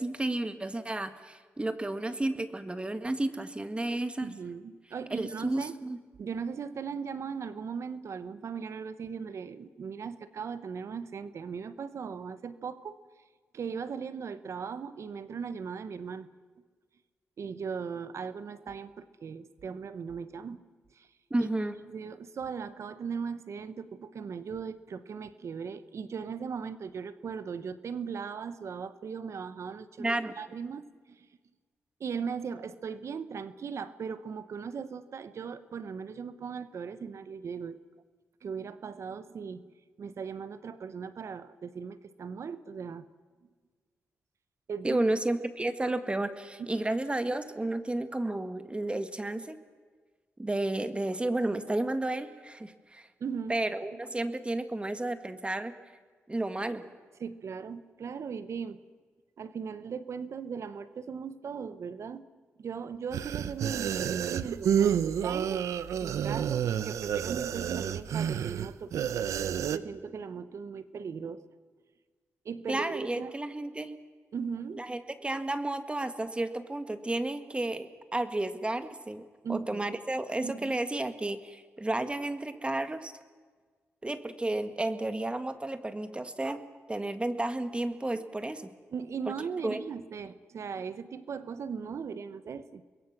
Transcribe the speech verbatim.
increíble, o sea, lo que uno siente cuando ve una situación de esas, Ujú. Ay, y el yo no sé, susto. yo no sé si a usted le han llamado en algún momento, algún familiar o algo así, diciéndole, mira, es que acabo de tener un accidente. A mí me pasó hace poco que iba saliendo del trabajo y me entra una llamada de mi hermano. Y yo, algo no está bien porque este hombre a mí no me llama. Y Ujú. me dice, Sola, acabo de tener un accidente, ocupo que me ayude, creo que me quebré. Y yo en ese momento, yo recuerdo, yo temblaba, sudaba frío, me bajaban los chorros de Claro, lágrimas. Y él me decía, estoy bien, tranquila, pero como que uno se asusta, yo, bueno, al menos yo me pongo en el peor escenario, yo digo, ¿qué hubiera pasado si me está llamando otra persona para decirme que está muerto? O sea, es y uno difícil. siempre piensa lo peor. Y gracias a Dios uno tiene como el el chance de, de decir, bueno, me está llamando él, Ujú. pero uno siempre tiene como eso de pensar lo malo. Sí, claro, claro, y di, al final de cuentas de la muerte somos todos, ¿verdad? Yo, yo sí le soy muy sincera, yo sí pienso, no tengo mi carro, que prefiero mil veces salir en carro que en moto, porque yo siento que la moto es muy peligrosa. Y Claro, y es peligrosa, que la gente, la ujú, gente que anda moto hasta cierto punto tiene que arriesgarse o ujú, tomar eso, eso que le decía, que rayan entre carros, sí, porque en, en teoría la moto le permite a usted tener ventaja en tiempo, es por eso, Y y no porque puede. deberían hacer, o sea, ese tipo de cosas no deberían hacerse.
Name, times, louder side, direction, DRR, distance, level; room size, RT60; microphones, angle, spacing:
voice 1, 0.0-4.3 5.1-6.0 21.3-21.7 30.0-30.3 44.8-49.6 50.4-53.1 53.5-55.7 56.3-56.8 72.7-73.9 74.8-83.1 84.0-86.6 86.9-88.7 89.6-89.8, right 2 dB, 20° right, 10 dB, 1.8 m, -32 dB
voice 2, 4.2-5.7 6.2-13.0 13.5-16.3 17.4-20.6 20.9-21.1 21.4-21.5 21.9-31.3 32.0-37.8 38.4-39.6 40.0-43.1 44.7-45.0 46.6-46.8 53.2-53.6 53.9-54.0 57.2-58.8 59.4-62.2 62.6-65.6 66.0-69.3 69.7-71.4 72.4-73.3 74.3-74.8 79.4-79.8 80.4-80.8 88.1-88.2 88.9-92.8, right 6 dB, 65° right, 14 dB, 1.0 m, -38 dB
sound 1, 63.1-69.8, right 9 dB, 85° right, 0.7 m, -29 dB
26.5 x 21.5 x 6.1 m, 1.5 s
cardioid pair, 55°, 5 cm